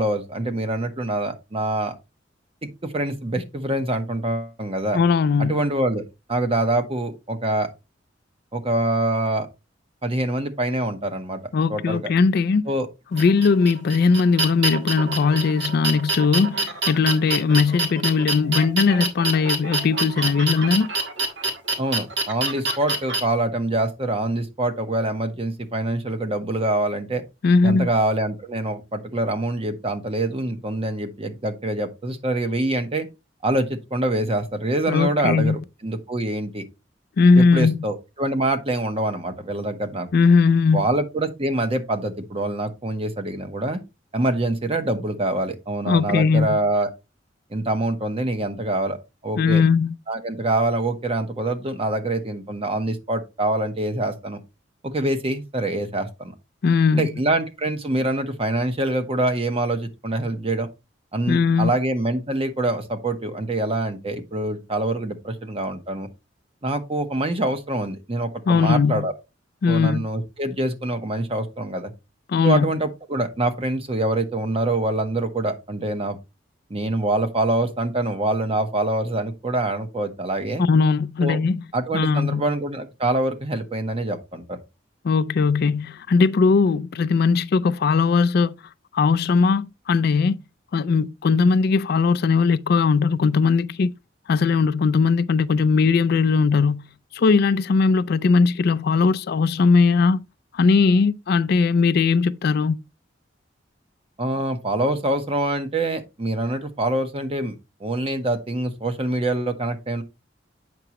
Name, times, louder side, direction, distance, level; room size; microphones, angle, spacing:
voice 1, 0.0-1.9 2.6-5.0 5.4-6.0 6.3-7.7 8.5-9.5 10.0-11.4 11.7-12.1 12.7-12.9 21.8-27.2 27.6-33.1 33.4-36.6 37.4-40.1 40.7-43.8 44.1-46.9 47.5-49.6 50.1-54.4 54.8-56.3 56.9-60.7 61.1-66.1 66.6-69.1 69.7-71.9 72.4-76.2 76.7-80.6 81.2-81.4 81.7-84.6 104.2-107.5 107.8-110.0, right 1 dB, 30° right, 1.0 m, -25 dB
voice 2, 4.9-5.5 11.5-12.7 13.1-20.9 27.4-27.9 34.9-35.6 37.2-37.8 40.1-40.8 45.9-46.6 49.4-50.0 56.6-57.1 61.3-61.7 68.5-69.1 69.6-70.0 72.3-72.7 80.6-81.6 81.9-82.4 85.0-88.5 88.9-90.4 90.7-93.9 94.3-96.9 97.1-100.2 100.5-102.8, left 4 dB, 55° left, 0.4 m, -19 dB
sound 1, 13.2-23.2, right 3 dB, 75° right, 1.7 m, -26 dB
7.8 x 5.9 x 2.9 m
head